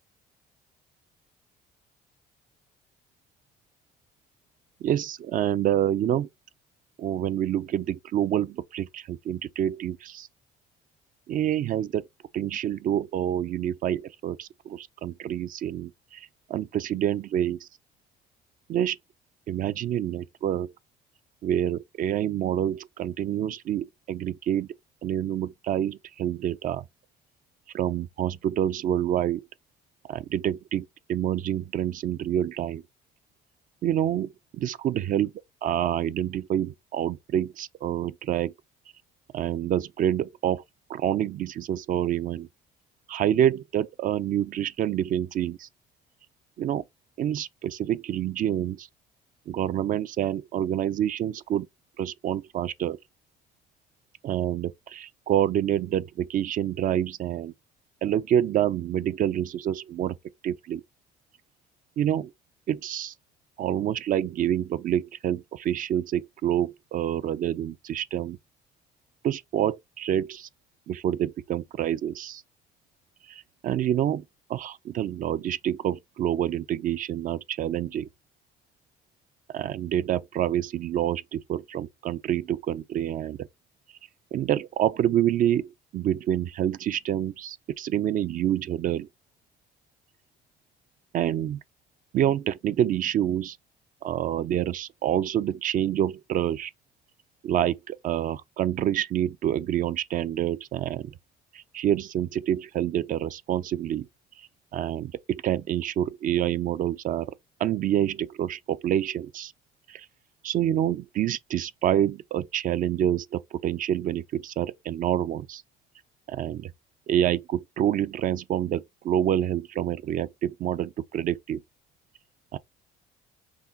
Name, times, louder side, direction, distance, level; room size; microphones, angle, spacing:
voice 1, 4.8-6.3 7.0-10.3 11.3-12.1 12.3-17.7 18.7-19.0 19.5-20.7 21.4-24.7 25.0-26.8 27.7-29.4 30.1-32.8 33.8-35.3 35.6-38.5 39.3-40.6 40.9-42.5 43.1-45.7 46.6-46.8 47.2-48.9 49.5-51.7 52.0-53.0 54.2-57.5 58.0-60.1 60.4-60.8 62.0-62.3 62.7-63.1 63.6-68.4 69.2-70.5 70.9-72.4 73.3-74.2 74.5-78.1 79.5-83.5 84.3-89.1 91.1-91.6 92.1-93.6 94.0-96.7 97.4-101.1 101.5-104.1 104.4-107.3 107.6-109.5 109.9-110.1 110.4-115.6 116.3-116.7 117.1-121.6 122.5-122.6, right 11 dB, 55° right, 0.4 m, -27 dB
5.8 x 2.2 x 2.7 m
cardioid pair, 110°, 17 cm